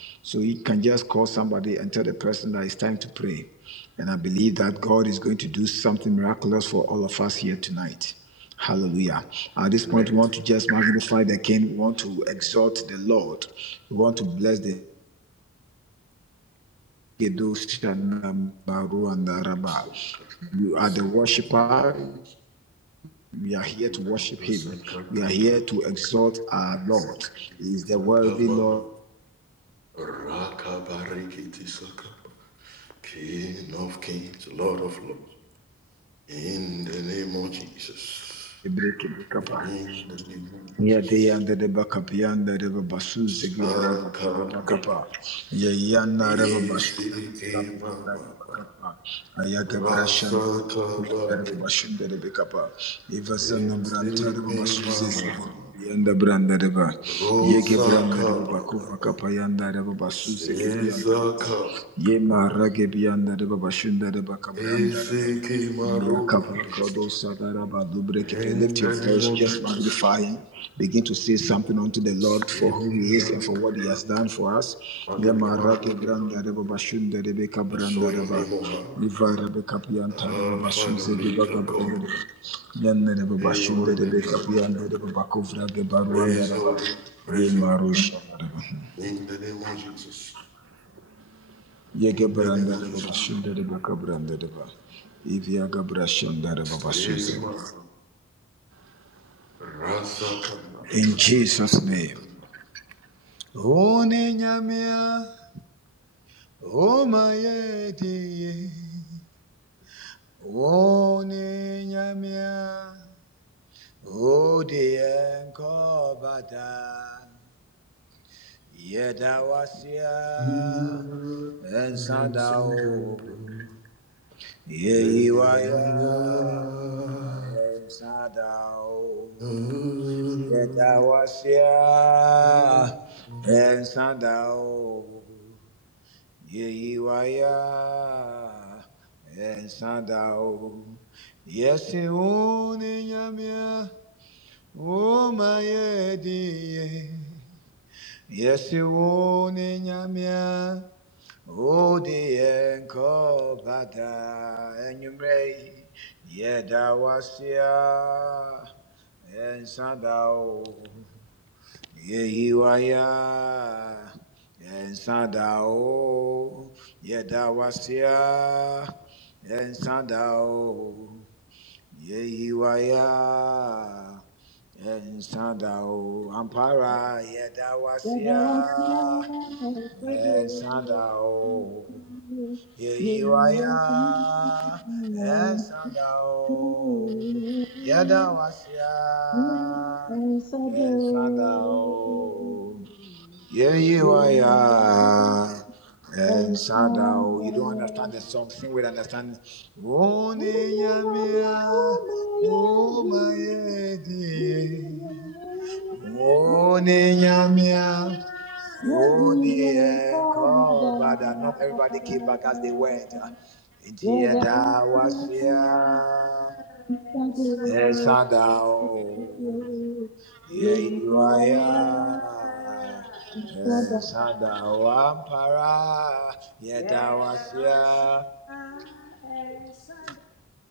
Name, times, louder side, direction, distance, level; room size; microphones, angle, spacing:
voice 1, 0.0-8.1 8.6-14.8 17.2-22.2 23.3-28.8 38.6-40.0 40.8-46.9 47.5-47.6 48.0-48.2 48.5-50.5 51.0-61.0 61.4-65.0 65.8-86.9 87.2-89.0 89.6-89.7 90.3-90.4 91.4-91.6 91.9-97.7 100.1-100.5 100.8-102.2 102.5-102.6 103.5-105.3 106.6-109.2 109.9-110.1 110.4-113.1 113.8-117.3 118.4-118.5 118.8-121.0 121.6-123.7 124.4-126.7 127.2-129.4 130.5-135.5 136.4-138.8 139.3-143.9 144.7-147.6 147.9-150.8 151.5-155.7 156.0-158.7 159.2-161.0 162.0-164.1 164.6-168.9 169.4-171.2 171.6-174.2 174.8-179.3 180.0-182.0 182.8-184.8 185.1-187.6 187.8-190.1 190.7-192.9 193.5-195.6 196.1-202.0 202.4-205.4 205.6-208.2 208.5-213.3 213.8-216.5 217.6-219.7 220.5-223.0 223.4-228.2, right 3 dB, 80° right, 1.2 m, -24 dB
voice 2, 24.4-25.4 26.9-27.0 28.0-28.8 29.9-32.3 32.6-35.2 36.3-38.6 39.4-40.8 43.3-44.7 46.2-48.6 49.6-51.6 53.3-55.7 57.0-59.1 60.2-61.7 64.5-66.5 68.2-70.0 72.2-73.4 75.1-76.1 77.7-79.0 80.1-82.0 83.4-84.3 86.1-86.9 87.3-87.7 89.0-90.3 92.1-93.3 96.6-97.8 99.6-101.1 120.4-121.6 121.9-123.7 124.8-127.6 129.4-131.0 132.4-132.8 133.3-133.6, right 1 dB, 45° right, 3.6 m, -30 dB
voice 3, 178.0-181.0 181.4-181.7 181.9-182.6 183.0-184.5 184.9-185.9 186.5-188.3 189.3-193.4 194.0-195.4 196.2-198.1 200.4-203.8 204.3-206.0 206.5-208.1 208.8-213.2 214.0-214.7 215.0-216.0 216.9-218.2 219.2-220.1 220.6-222.2 223.3-224.0 228.8-228.9, left 1 dB, 25° left, 1.8 m, -28 dB
voice 4, 206.6-209.2 209.8-210.4 210.8-211.6 211.8-212.2 212.5-212.7 214.1-215.1 215.4-218.9 219.5-219.7 220.5-224.7 226.7-228.0 228.5-230.2, left 2 dB, 75° left, 2.7 m, -36 dB
24.0 x 24.0 x 7.2 m
head